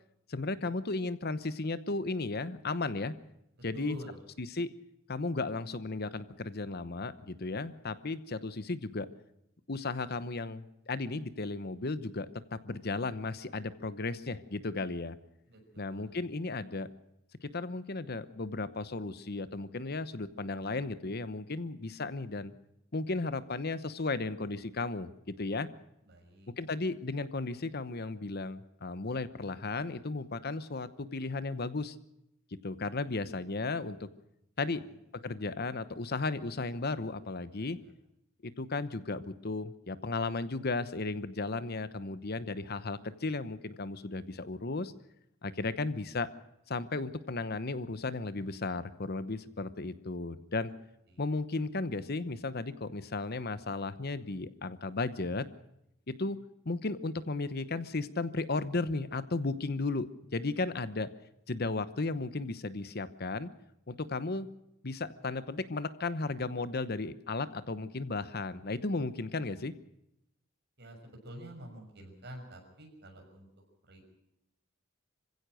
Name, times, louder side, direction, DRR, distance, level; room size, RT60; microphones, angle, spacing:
voice 1, 0.3-3.1 3.6-4.0 4.4-4.7 5.1-9.1 9.7-15.2 15.8-16.9 17.4-22.5 22.9-25.7 26.5-32.0 32.6-34.1 34.6-34.8 35.2-37.8 38.4-44.9 45.4-46.3 46.7-50.7 51.2-55.5 56.1-56.4 56.6-61.1 61.5-63.5 63.9-64.5 64.8-69.7, left 3 dB, 50° left, 14 dB, 1.0 m, -35 dB
voice 2, 3.7-4.2 15.5-16.2 26.1-26.5 37.5-37.9 51.1-51.2 70.8-73.5 73.9-74.2, right 1 dB, 55° right, 2 dB, 6.5 m, -48 dB
26.0 x 16.0 x 6.4 m, 0.81 s
head